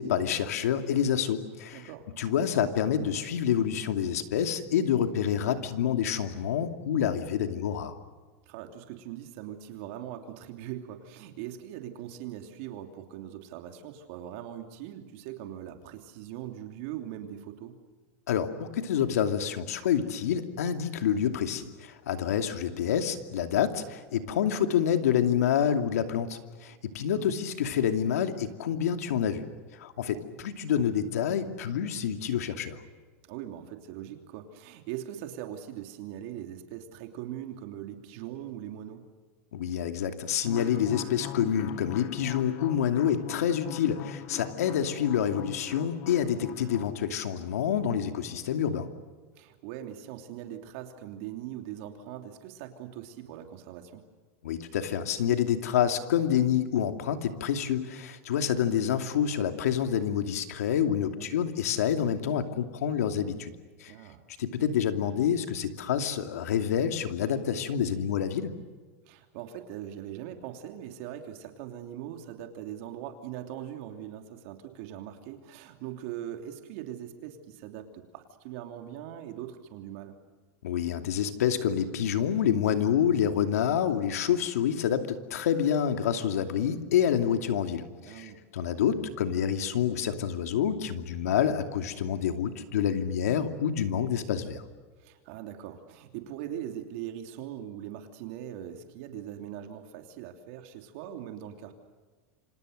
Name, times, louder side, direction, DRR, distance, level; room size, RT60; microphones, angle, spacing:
voice 1, 0.0-1.9 2.2-8.0 18.3-29.4 29.7-32.8 39.5-48.9 54.4-63.5 63.8-63.9 64.4-68.5 80.6-94.6, left 9 dB, 90° left, 6 dB, 2.6 m, -28 dB
voice 2, 1.7-2.1 8.5-17.8 24.3-24.5 27.1-27.3 33.3-39.0 44.3-44.6 49.3-54.0 61.2-61.3 63.9-64.2 69.0-80.1 88.0-88.4 95.0-101.7, right 11 dB, 55° right, 5 dB, 3.0 m, -41 dB
sound 1, 40.4-46.9, left 12 dB, 40° left, 1.5 m, -41 dB
28.0 x 26.5 x 6.6 m, 1.4 s
supercardioid pair, 145°, 8 cm